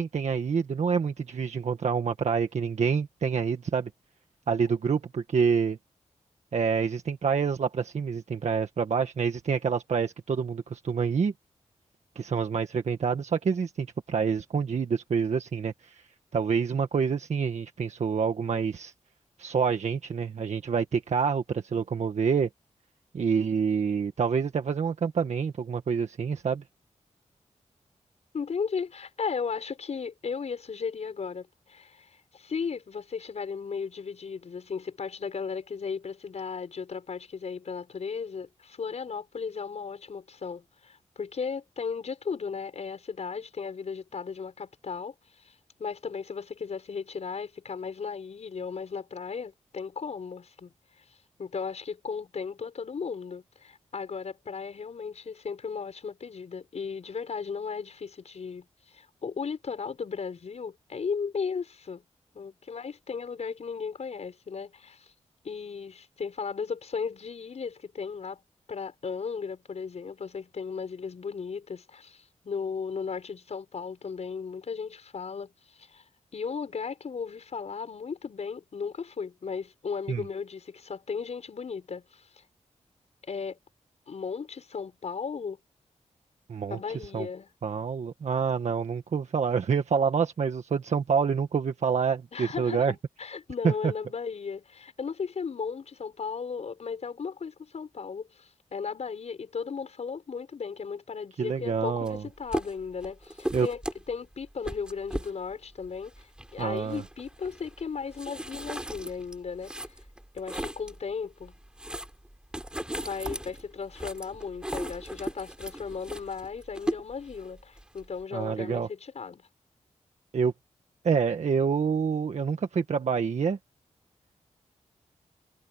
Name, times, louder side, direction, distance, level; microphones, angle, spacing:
voice 1, 0.0-3.9 4.5-5.8 6.5-11.3 12.1-16.0 16.3-18.9 19.4-22.5 23.1-26.6 80.1-80.2 86.5-86.8 87.1-87.3 87.6-92.9 93.6-93.9 101.4-102.2 103.5-103.7 106.6-107.0 118.3-118.9 120.3-120.5 121.0-123.6, right 6 dB, 65° right, 1.6 m, -27 dB
voice 2, 28.3-50.7 51.4-62.0 62.3-65.1 65.4-68.4 68.7-76.0 76.3-82.4 83.2-83.6 84.1-85.6 86.7-87.5 92.3-92.9 93.2-103.8 104.1-109.7 110.3-111.6 112.9-119.4, left 5 dB, 60° left, 6.1 m, -36 dB
sound 1, 102.1-102.2 102.4-111.0 111.4-118.2, right 1 dB, 5° right, 5.3 m, -37 dB
wide cardioid pair, 135°, 13 cm